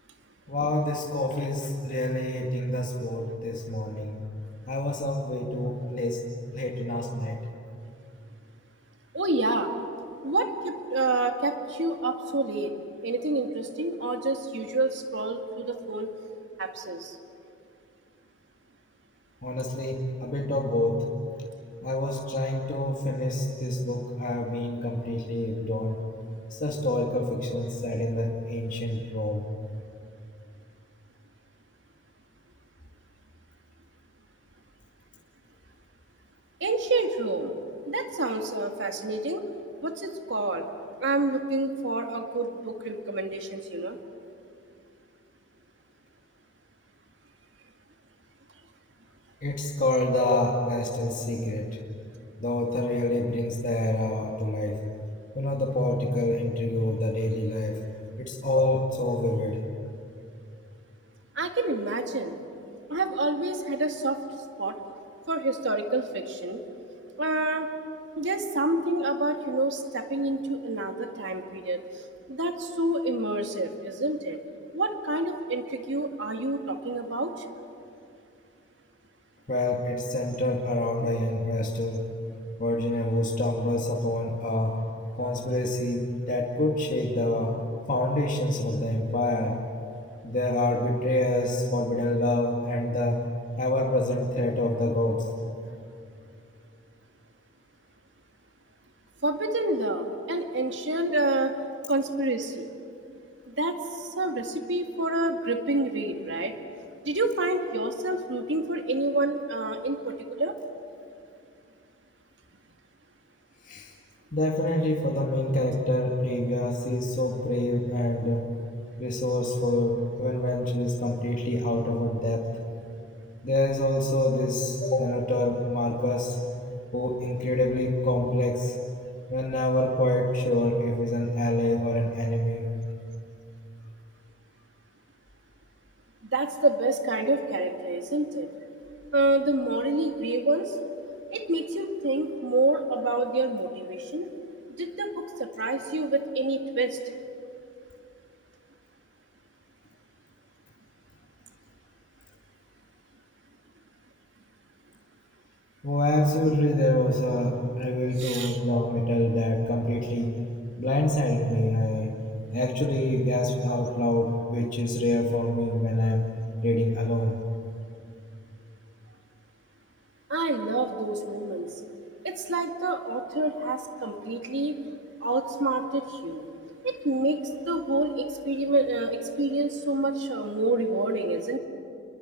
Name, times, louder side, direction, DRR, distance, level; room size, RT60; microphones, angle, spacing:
voice 1, 0.5-4.2 4.7-6.2 6.5-7.4 19.4-21.0 21.8-25.9 26.5-29.4 49.4-51.7 52.4-54.8 55.4-57.8 58.2-59.6 79.5-82.0 82.6-84.8 85.2-87.5 87.9-89.5 90.2-93.2 93.6-95.3 113.7-113.9 114.3-118.4 119.0-122.4 123.4-126.4 126.9-128.7 129.3-132.7 155.8-160.3 160.8-162.1 162.5-166.2 166.6-167.4, left 1 dB, 45° left, -1 dB, 2.2 m, -26 dB
voice 2, 9.1-9.7 10.2-12.7 13.0-16.1 16.6-17.2 36.6-37.5 37.9-39.4 39.8-40.6 41.0-44.0 61.4-62.3 62.9-64.2 64.6-64.7 65.3-66.6 67.2-67.7 68.2-71.8 72.3-74.4 74.7-77.3 99.2-101.5 101.9-102.6 103.5-106.5 107.0-110.5 136.3-138.5 139.1-140.7 141.3-144.3 144.8-145.1 145.4-147.0 158.2-158.6 170.3-171.7 172.2-174.7 175.2-176.5 176.8-177.4 177.7-181.6, right 2 dB, 65° right, 6 dB, 2.1 m, -28 dB
29.5 x 22.0 x 9.0 m, 2.5 s
head